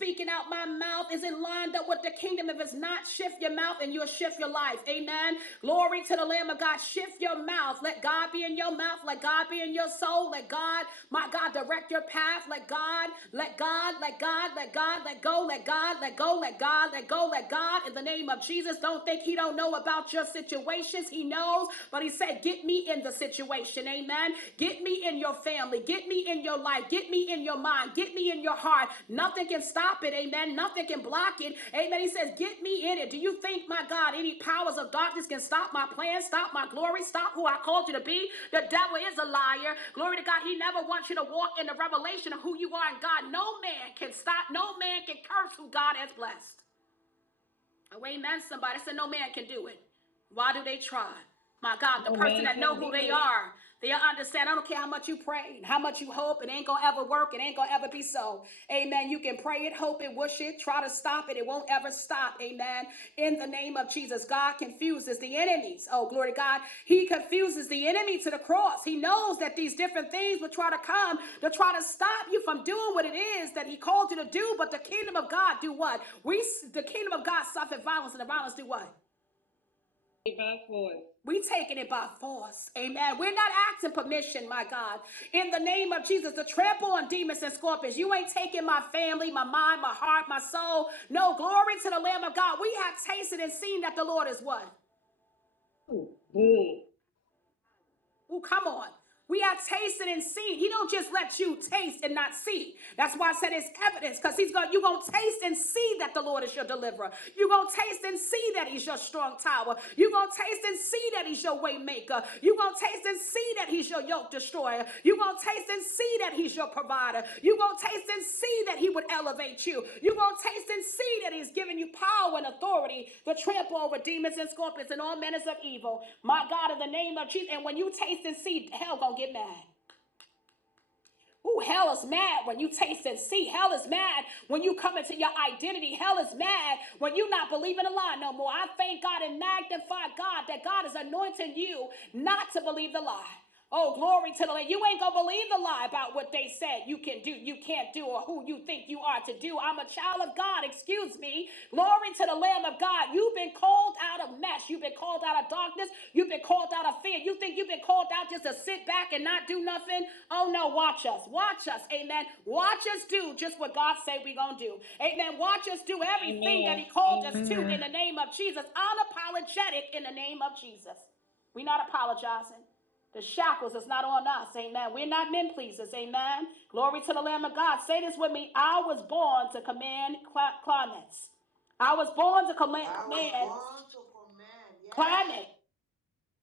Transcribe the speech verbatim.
speaking out my mouth? Is it lined up with the kingdom? If it's not, shift your mouth and you'll shift your life. Amen. Glory to the Lamb of God. Shift your mouth. Let God be in your mouth. Let God be in your soul. Let God, my God, direct your path. Let God, let God, let God, let God, let go, let God, let go, let God, let go, let God. In the name of Jesus, don't think he don't know about your situations. He knows, but he said, get me in the situation. Amen. Get me in your family. Get me in your life. Get me in your mind. Get me in your heart. Nothing can stop it. Amen. Nothing can block it. Amen. He says, get me in it. Do you think, my God, any powers of darkness can stop my plans, stop my glory, stop who I called you to be? The devil is a liar. Glory to God. He never wants you to walk in the revelation of who you are in God. No man can stop. No man can curse who God has blessed. Oh, amen, somebody. I said no man can do it. Why do they try? My God, the person that know who they are, they understand. I don't care how much you pray, how much you hope, it ain't gonna ever work. It ain't gonna ever be so. Amen. You can pray it, hope it, wish it, try to stop it. It won't ever stop. Amen. In the name of Jesus, God confuses the enemies. Oh, glory to God. He confuses the enemy to the cross. He knows that these different things will try to come to try to stop you from doing what it is that he called you to do. But the kingdom of God do what? We, the kingdom of God suffered violence, and the violence do what? By force. We taking it by force. Amen. We're not asking permission, my God. In the name of Jesus, to trample on demons and scorpions. You ain't taking my family, my mind, my heart, my soul. No, glory to the Lamb of God. We have tasted and seen that the Lord is what? Ooh, ooh. Ooh, come on. We have tasted and seen. He don't just let you taste and not see. That's why I said it's evidence, because he's going, you're going to taste and see that the Lord is your deliverer. You're going to taste and see that he's your strong tower. You're going to taste and see that he's your way maker. You're going to taste and see that he's your yoke destroyer. You're going to taste and see that he's your provider. You're going to taste and see that he would elevate you. You're going to taste and see that he's giving you power and authority to trample over demons and scorpions and all manners of evil. My God, in the name of Jesus. And when you taste and see, hell going to get mad. Ooh, hell is mad when you taste and see. Hell is mad when you come into your identity. Hell is mad when you not believing a lie no more. I thank God and magnify God that God is anointing you not to believe the lie. Oh, glory to the Lord. You ain't going to believe the lie about what they said you can do, you can't do, or who you think you are to do. I'm a child of God. Excuse me. Glory to the Lamb of God. You've been called out of mess. You've been called out of darkness. You've been called out of fear. You think you've been called out just to sit back and not do nothing? Oh, no. Watch us. Watch us. Amen. Watch us do just what God say we're going to do. Amen. Watch us do everything Amen. That he called Amen. Us to in the name of Jesus. Unapologetic in the name of Jesus. We're not apologizing. The shackles is not on us. Amen. We're not men pleasers. Amen. Glory to the Lamb of God. Say this with me. I was born to command climates. I was born to command. I was born to command. Yes. Climate.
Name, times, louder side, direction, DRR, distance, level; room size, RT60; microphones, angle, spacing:
voice 1, 0.0-1.8 2.2-5.3 5.6-8.9 9.2-10.8 11.1-13.1 13.3-15.9 16.2-20.2 20.5-21.6 21.9-23.0 23.5-24.3 24.6-38.3 38.5-41.5 41.8-42.2 42.4-43.8 44.3-45.0 45.3-45.4 45.7-46.3 48.0-48.4 48.6-49.6 50.4-51.1 51.6-53.4 53.8-55.0 55.3-55.4 55.7-57.8 58.1-58.4 58.7-61.2 61.5-61.8 62.1-62.8 63.2-64.0 64.3-64.5 64.8-65.0 65.3-65.6 65.9-66.6 66.9-68.2 68.5-71.2 71.6-73.4 73.9-74.0 74.3-74.5 74.9-75.0 75.3-76.0 76.3-76.4 76.9-78.0 78.3-78.8 81.3-81.6 81.9-82.4 82.8-83.7 84.1-84.2 84.5-85.0 85.3-86.2 86.6-90.8 91.1-94.6 98.5-98.8 99.3-102.6 103.0-104.1 104.4-105.9 106.3-106.4 106.7-107.1 107.4-109.6 110.0-120.3 120.7-123.0 123.5-124.7 125.0-125.4 125.6-125.9 126.2-129.4 131.5-134.2 134.5-134.9 135.2-136.7 137.0-139.6 139.9-140.8 141.1-141.3 141.6-141.9 142.1-143.2 143.7-144.2 144.5-146.1 146.3-146.8 147.1-147.2 147.7-148.4 148.7-150.6 150.9-151.4 151.7-154.2 154.4-154.6 155.0-155.7 156.2-156.3 156.5-157.5 157.9-158.2 158.7-160.0 160.3-163.5 163.8-164.7 165.0-167.2 167.5-168.5 168.8-169.3 169.6-169.8 170.2-170.3 171.7-172.4 173.2-173.5 173.9-175.5 175.9-176.4 176.7-179.4 179.8-180.1 180.4-180.9 181.8-182.8 183.1-183.4 185.0-185.2, equal, 5° left, 6 dB, 2.9 m, -30 dB
voice 2, 52.0-53.2 80.2-81.0 95.9-96.1 96.3-96.8 166.1-166.8 167.1-167.8, left 6 dB, 35° left, 11 dB, 1.3 m, -29 dB
voice 3, 182.8-185.4, right 6 dB, 55° right, 7 dB, 3.9 m, -42 dB
28.0 x 12.0 x 2.6 m, 0.33 s
figure-of-eight pair, 40°, 45 cm